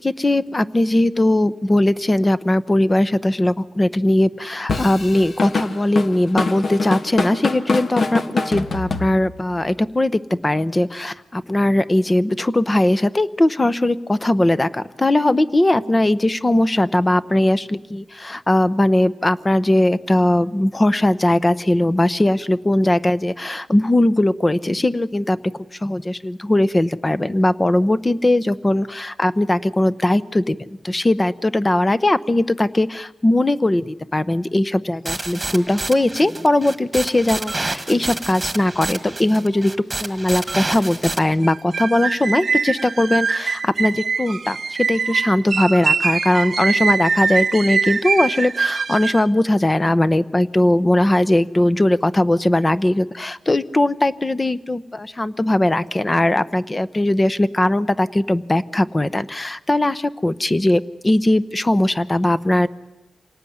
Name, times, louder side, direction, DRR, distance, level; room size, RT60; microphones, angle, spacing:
voice 1, 0.0-25.4 25.8-39.7 40.0-62.7, left 1 dB, 20° left, 14 dB, 0.8 m, -19 dB
Drum kit / Drum, 4.7-9.5, left 3 dB, 55° left, 1.6 m, -24 dB
sound 1, 35.1-41.2, right 2 dB, 20° right, 1.7 m, -29 dB
sound 2, 41.4-49.3, right 5 dB, 50° right, 0.8 m, -22 dB
27.0 x 18.5 x 9.4 m, 0.98 s
wide cardioid pair, 115°, 0 cm